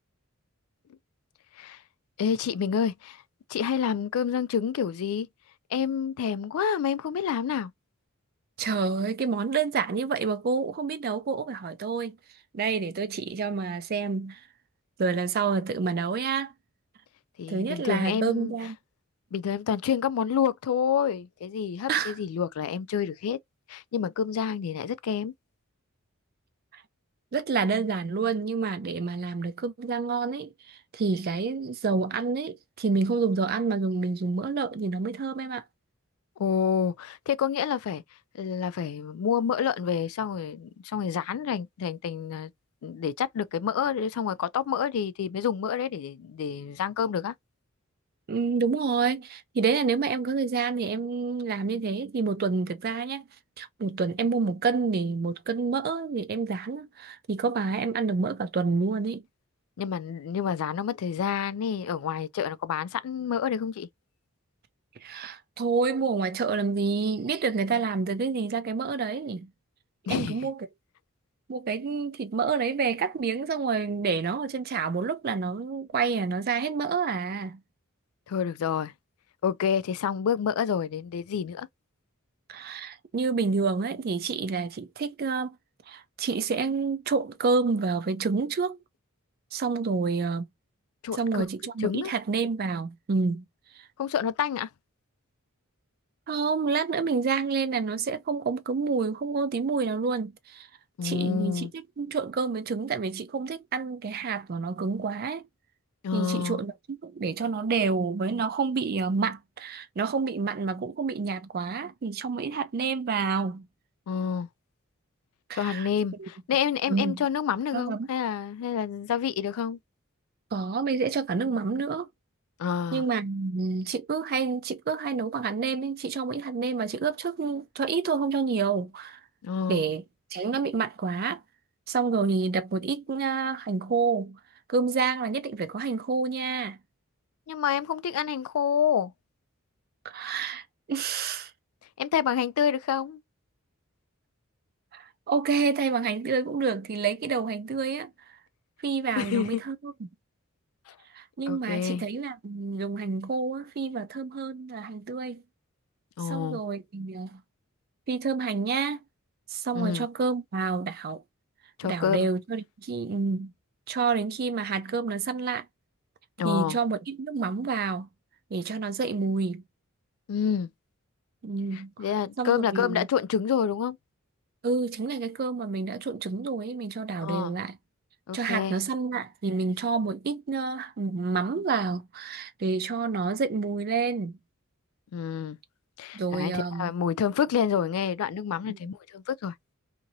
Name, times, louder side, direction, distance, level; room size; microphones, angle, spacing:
voice 1, 2.2-3.2 3.5-5.3 5.7-7.7 17.4-18.5 19.3-23.4 23.7-25.3 36.4-38.0 38.3-42.5 42.8-47.3 59.8-63.9 70.1-70.5 78.3-78.9 79.4-81.7 91.0-91.5 91.8-92.1 94.0-94.7 101.0-101.7 106.0-106.6 114.1-114.5 115.5-119.8 122.6-123.0 129.4-129.8 137.5-139.1 142.0-143.2 149.2-149.6 150.9-151.0 151.5-152.0 156.2-156.6 159.7-160.1 161.8-162.3 166.4-166.8 170.3-170.7 172.0-174.0 177.2-177.5 178.3-178.8 185.1-185.6 186.0-189.5, left 8 dB, 90° left, 0.3 m, -28 dB
voice 2, 8.6-12.2 12.5-14.4 15.0-16.5 17.5-18.8 21.9-22.1 26.7-26.8 27.3-35.6 48.3-53.2 53.6-59.2 65.0-69.5 70.1-70.7 71.5-77.6 82.5-85.6 85.9-88.8 89.5-90.4 91.1-93.4 96.3-100.7 101.0-101.7 102.0-105.4 106.1-113.7 115.5-115.9 116.2-116.3 116.9-117.2 117.7-118.1 120.5-122.1 122.9-129.2 129.7-130.0 130.3-131.4 131.9-134.4 134.7-136.8 140.0-141.5 144.9-148.1 148.8-149.9 151.1-155.4 156.3-157.4 158.1-159.0 159.5-161.2 161.8-163.5 163.9-165.7 166.4-168.1 168.5-169.6 171.4-171.9 172.4-173.1 174.6-177.8 178.3-184.4 186.1-186.9 188.7-188.8, right 5 dB, 45° right, 0.4 m, -28 dB
2.8 x 2.6 x 2.7 m
head